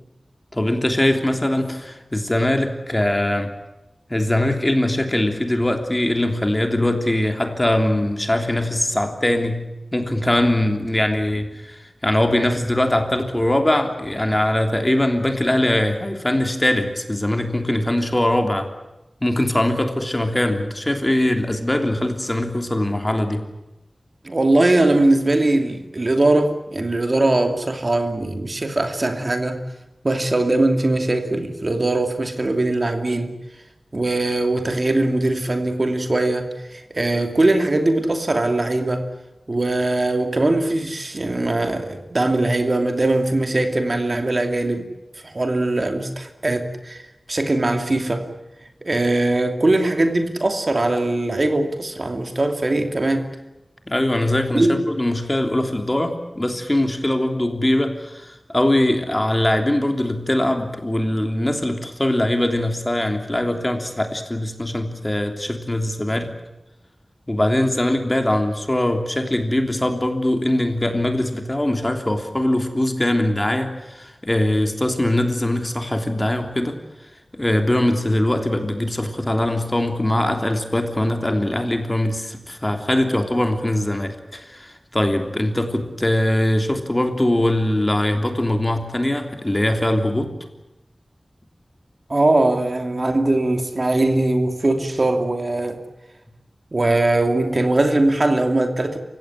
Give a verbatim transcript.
طب انت شايف مثلا الزمالك آه، الزمالك ايه المشاكل اللي فيه دلوقتي، ايه اللي مخليه دلوقتي حتى مش عارف ينافس على التاني، ممكن كمان يعني يعني هو بينافس دلوقتي على التالت والرابع، يعني على تقريبا البنك الاهلي هيفنش تالت بس الزمالك ممكن يفنش هو رابع، ممكن سيراميكا تخش مكانه. انت شايف ايه الاسباب اللي خلت الزمالك يوصل للمرحلة دي؟ والله انا بالنسبه لي الاداره، يعني الاداره بصراحه مش شايفها احسن حاجه، وحشه، ودايما في مشاكل في الاداره وفي مشاكل ما بين اللاعبين و- وتغيير المدير الفني كل شويه. آه، كل الحاجات دي بتاثر على اللعيبه، و- وكمان مفيش يعني ما دعم اللعيبه، ما دايما في مشاكل مع اللعيبه الاجانب في حوار المستحقات، مشاكل مع الفيفا. آه، كل الحاجات دي بتأثر على اللعيبة وبتأثر على مستوى الفريق كمان. ايوه انا زيك، انا شايف برضو المشكله الاولى في الاداره، بس في مشكله برضو كبيره قوي على اللاعبين برضو اللي بتلعب والناس اللي بتختار اللعيبه دي نفسها. يعني في لعيبه كتير ما تستحقش تلبس اتناشر تيشيرت نادي الزمالك، وبعدين الزمالك بعد عن الصوره بشكل كبير بسبب برضو ان الج- المجلس بتاعه مش عارف يوفر له فلوس جايه من دعايه، آه، يستثمر نادي الزمالك صح في الدعايه وكده. آه، بيراميدز دلوقتي بقت بتجيب صفقات على اعلى مستوى، ممكن معاها اتقل سكواد كمان اتقل من الاهلي بيراميدز، فخدت يعتبر مكان الزمالك. طيب انت كنت آه، شفت برضو اللي هيهبطوا المجموعة التانية اللي هي فيها الهبوط؟ اه يعني عند الاسماعيلي وفيوتشر و... و... ومين تاني وغزل المحله، هما التلاتة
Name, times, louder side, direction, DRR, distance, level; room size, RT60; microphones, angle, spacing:
voice 1, 0.5-3.5 4.1-18.7 19.2-23.4 53.9-66.3 67.3-76.8 77.4-90.3, left 1 dB, 25° left, 5 dB, 3.2 m, -21 dB
voice 2, 24.2-29.6 30.0-33.4 33.9-39.1 39.5-44.9 45.2-47.0 47.3-48.3 48.8-53.3 54.5-54.8 92.1-95.8 96.7-99.0, right 2 dB, 50° right, 6 dB, 2.7 m, -20 dB
28.0 x 16.5 x 10.0 m, 0.97 s
wide cardioid pair, 65°, 0 cm